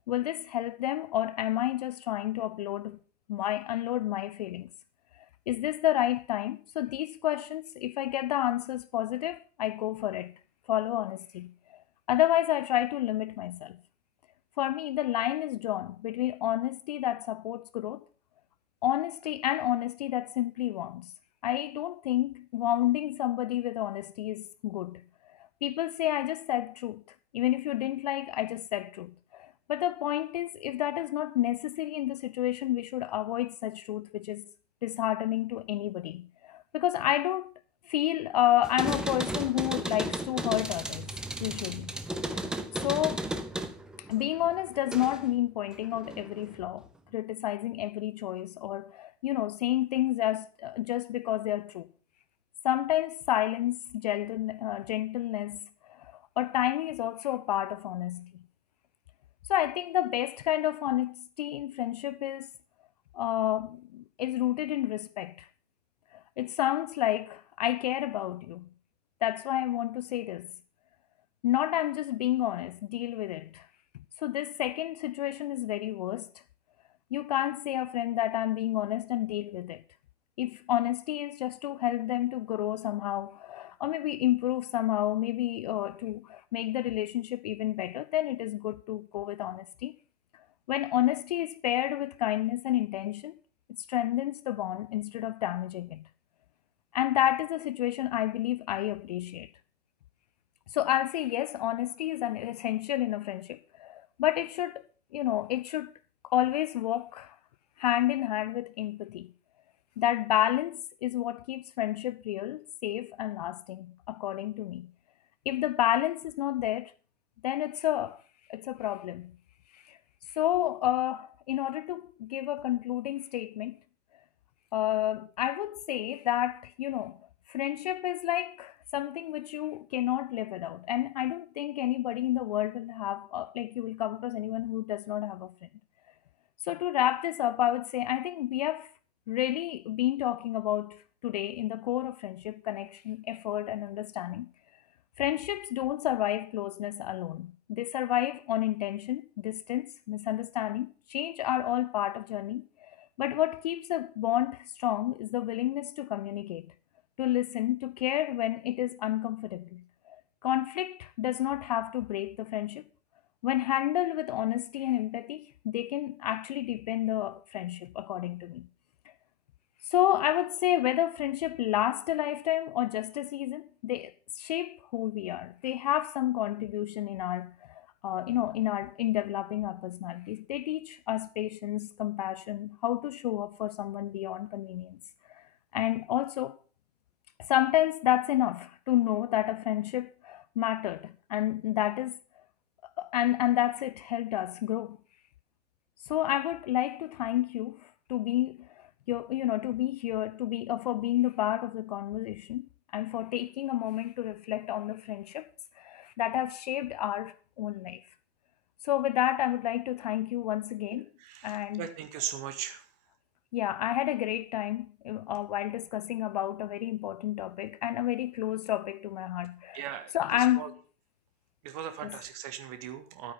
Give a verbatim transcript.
Will this help them, or am I just trying to upload my unload my feelings? Is this the right time? So these questions, if I get the answers positive, I go for it. Follow honesty. Otherwise, I try to limit myself. For me, the line is drawn between honesty that supports growth, honesty and honesty that simply wounds. I don't think wounding somebody with honesty is good. People say I just said truth. Even if you didn't like, I just said truth. But the point is, if that is not necessary in the situation, we should avoid such truth which is disheartening to anybody. Because I don't feel uh, I'm a person who likes to hurt others, usually. So being honest does not mean pointing out every flaw, criticizing every choice, or you know saying things just just because they are true. Sometimes silence, gentle, uh, gentleness, or timing is also a part of honesty. So I think the best kind of honesty in friendship is uh, is rooted in respect. It sounds like I care about you. That's why I want to say this. Not I'm just being honest. Deal with it. So this second situation is very worst. You can't say a friend that I'm being honest and deal with it. If honesty is just to help them to grow somehow, or maybe improve somehow, maybe uh, to make the relationship even better, then it is good to go with honesty. When honesty is paired with kindness and intention, it strengthens the bond instead of damaging it. And that is the situation I believe I appreciate. So I'll say yes, honesty is an essential in a friendship, but it should, you know, it should always walk hand in hand with empathy. That balance is what keeps friendship real, safe, and lasting, according to me. If the balance is not there, then it's a it's a problem. So, uh, in order to give a concluding statement, uh, I would say that you know friendship is like something which you cannot live without, and I don't think anybody in the world will have uh, like you will come across anyone who does not have a friend. So to wrap this up, I would say I think we have really been talking about today in the core of friendship, connection, effort, and understanding. Friendships don't survive closeness alone. They survive on intention, distance, misunderstanding. Change are all part of journey. But what keeps a bond strong is the willingness to communicate, to listen, to care when it is uncomfortable. Conflict does not have to break the friendship. When handled with honesty and empathy, they can actually deepen the friendship, according to me. So I would say whether friendship lasts a lifetime or just a season, they shape who we are. They have some contribution in our, uh, you know, in our in developing our personalities. They teach us patience, compassion, how to show up for someone beyond convenience, and also sometimes that's enough to know that a friendship mattered, and that is, and and that's it helped us grow. So I would like to thank you to be your you know to be here to be uh, for being the part of the conversation and for taking a moment to reflect on the friendships that have shaped our own life. So with that, I would like to thank you once again. Yeah, And thank you so much. yeah, I had a great time uh, while discussing about a very important topic and a very close topic to my heart. Yeah, So this I'm was this was a yes. fantastic session with you on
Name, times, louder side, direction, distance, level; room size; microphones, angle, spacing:
voice 1, 0.1-3.0 3.3-4.7 5.5-10.3 10.7-11.5 12.1-13.8 14.6-18.0 18.8-21.1 21.4-25.0 25.6-27.0 27.3-34.4 34.8-37.5 37.9-41.1 41.4-41.9 42.8-43.2 44.0-46.8 47.1-51.9 52.6-55.6 55.9-58.4 59.5-62.5 63.1-65.5 66.1-68.7 69.2-70.5 71.4-73.7 74.2-76.3 77.1-79.8 80.4-89.9 90.7-93.3 93.9-96.0 96.9-99.5 100.7-104.8 105.1-105.9 106.2-107.4 107.8-109.3 110.0-114.9 115.5-116.9 117.4-118.2 118.5-119.3 119.9-120.0 120.3-123.8 124.7-127.2 127.5-135.7 136.6-138.9 139.3-144.5 145.2-152.6 153.2-156.7 157.2-160.2 160.4-162.8 163.4-168.7 169.9-185.0 185.3-185.4 185.7-186.6 187.5-192.2 193.0-195.0 196.1-202.7 202.9-205.5 205.8-208.0 208.8-211.1 211.4-211.9 213.5-219.9 220.1-220.8 222.0-222.1, left 13 dB, 40° left, 0.6 m, -30 dB
sound 1, 38.6-45.4 45.7-46.6, right 1 dB, ahead, 0.6 m, -35 dB
voice 2, 211.2-212.8 219.7-220.7 221.6-223.3, right 10 dB, 35° right, 1.9 m, -38 dB
12.5 x 8.8 x 5.6 m
figure-of-eight pair, 110°, 32 cm